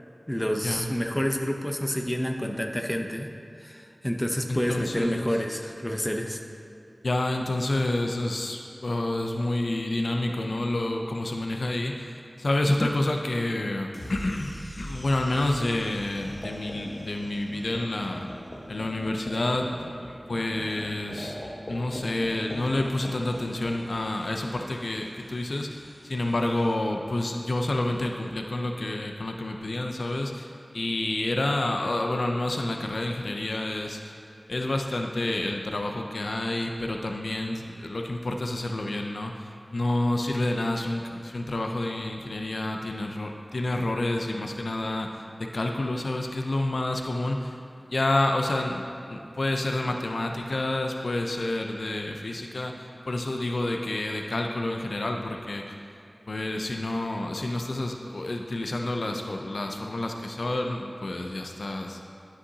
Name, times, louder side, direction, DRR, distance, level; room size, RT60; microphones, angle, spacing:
voice 1, 0.3-3.3 3.6-6.4 12.8-12.9, equal, 15° left, 3 dB, 0.7 m, -28 dB
voice 2, 4.5-5.2 7.0-18.3 18.7-19.8 20.3-34.0 34.5-47.6 47.9-55.8 56.3-62.0, left 1 dB, 85° left, 3 dB, 0.5 m, -29 dB
sound 1, 13.9-18.3, equal, 60° left, 1.5 m, -43 dB
sound 2, 16.3-26.7, equal, 45° left, 1.3 m, -42 dB
12.0 x 5.6 x 2.8 m, 2.6 s
wide cardioid pair, 40°, 0 cm